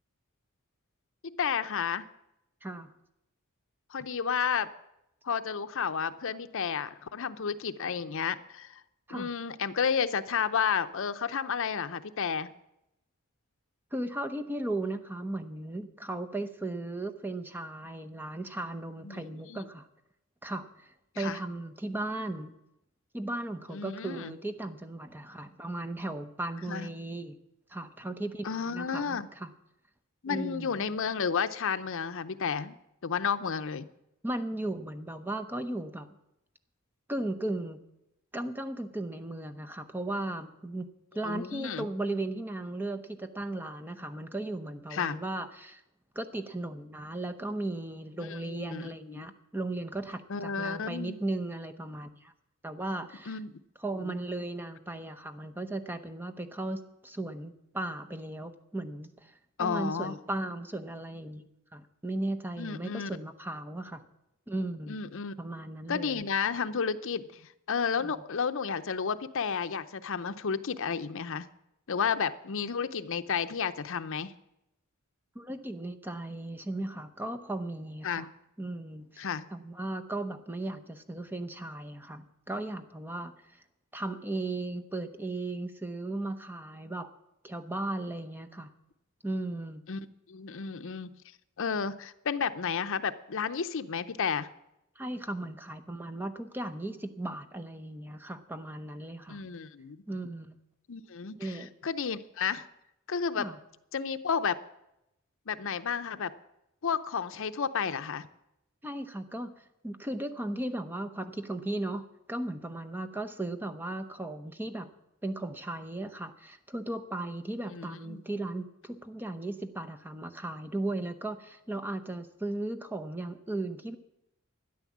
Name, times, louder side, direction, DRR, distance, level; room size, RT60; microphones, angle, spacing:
voice 1, 1.2-2.1 3.9-4.7 5.2-8.8 9.1-12.5 19.0-19.7 21.2-21.4 23.7-24.3 26.7-26.9 28.4-29.3 30.2-32.7 33.0-33.9 41.2-41.9 44.9-45.2 48.3-49.3 50.3-51.1 53.3-53.5 54.0-54.2 59.6-60.1 62.6-63.1 64.9-65.3 65.9-67.4 67.7-71.5 71.9-74.3 78.0-78.3 79.2-79.4 89.9-90.0 90.3-91.1 91.6-94.5 99.3-100.0 100.9-101.6 101.8-102.7 103.1-103.5 103.9-104.6 105.5-106.3 106.8-108.3 117.7-118.2, left 6 dB, 65° left, 11 dB, 0.7 m, -32 dB
voice 2, 13.9-19.9 20.4-20.9 21.2-22.5 23.1-27.4 27.7-29.5 30.3-30.8 34.2-36.1 37.1-37.8 38.3-40.9 41.1-45.8 46.1-52.3 52.6-53.4 53.8-59.3 59.6-61.4 61.7-64.0 64.5-65.0 65.4-66.2 68.0-68.1 75.3-78.3 78.6-83.6 83.9-87.1 87.4-88.7 89.2-89.8 95.0-99.4 100.1-100.5 101.4-101.7 103.4-103.6 108.8-114.9 115.2-124.0, right 2 dB, 10° right, 9 dB, 0.8 m, -36 dB
13.0 x 10.0 x 7.3 m, 0.86 s
head